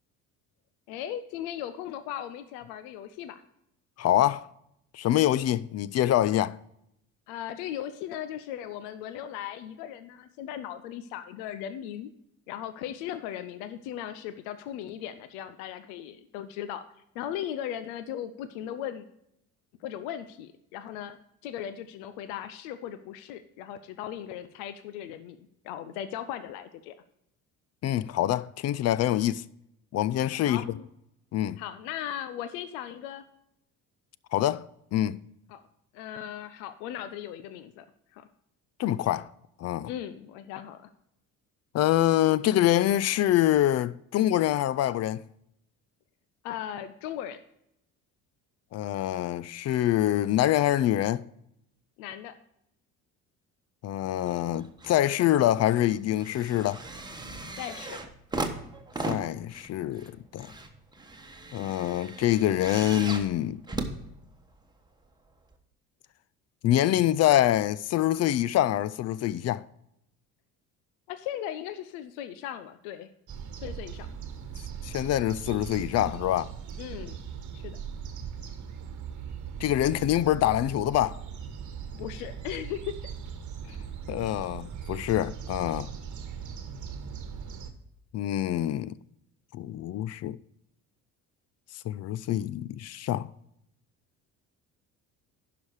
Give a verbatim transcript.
哎，今天有空的话，我们一起来玩个游戏吧。好啊，什么游戏？你介绍一下。啊、这个游戏呢，就是我们轮流来，一个人呢先在脑子里想一个人名，然后可以是任何人名，但是尽量是比较出名一点的，这样大家可以都知道。然后另一个人呢就不停的问或者问题，然后呢这个人就只能回答是或者不是，然后直到另一个人猜出这个人名，然后我们再交换着来，就这样。嗯，好的，听起来很有意思。我们先试一试。好，嗯，好，那我先想一个。好的。嗯，好，嗯、好，我脑子里有一个名字。好，这么快。嗯嗯，我想好了。嗯，这个人是中国人还是外国人？呃，中国人，呃，是男人还是女人？男的，嗯，在世了还是已经逝世了？在世，在世的。嗯，这个人年龄在四十岁以上还是四十岁以下？他现在应该是四十岁以上了，对，四十岁以上。现在是四十岁以上是吧？嗯，是的，这个人肯定不是打篮球的吧？不是，呃，不是，啊，嗯，不是，四十岁以上，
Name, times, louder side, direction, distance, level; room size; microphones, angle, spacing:
voice 1, 0.9-3.4 7.3-12.1 12.5-16.8 17.1-19.1 19.8-21.2 21.4-25.4 25.6-26.9 30.4-30.9 31.6-33.2 35.5-35.7 35.9-37.8 38.1-38.3 39.9-40.8 46.4-47.4 52.0-52.3 57.6-58.1 71.1-73.1 73.6-74.1 76.8-77.2 77.5-77.8 81.9-83.1, left 10 dB, 70° left, 0.7 m, -37 dB
voice 2, 4.0-4.5 4.9-6.6 27.8-29.4 29.9-30.7 31.3-31.6 34.3-35.2 38.8-39.3 39.6-39.9 41.7-45.2 48.7-51.2 53.8-56.8 59.1-60.5 61.5-63.6 66.6-69.6 74.8-76.5 79.6-81.2 84.1-85.9 88.1-88.9 89.5-90.4 91.9-93.3, left 13 dB, 40° left, 0.4 m, -25 dB
sound 1, 54.3-55.0 55.3-64.7 65.5-65.6, right 2 dB, 10° right, 1.2 m, -38 dB
sound 2, 73.3-87.7, right 7 dB, 40° right, 1.3 m, -39 dB
11.5 x 5.1 x 4.6 m
hypercardioid pair, 55°, 43 cm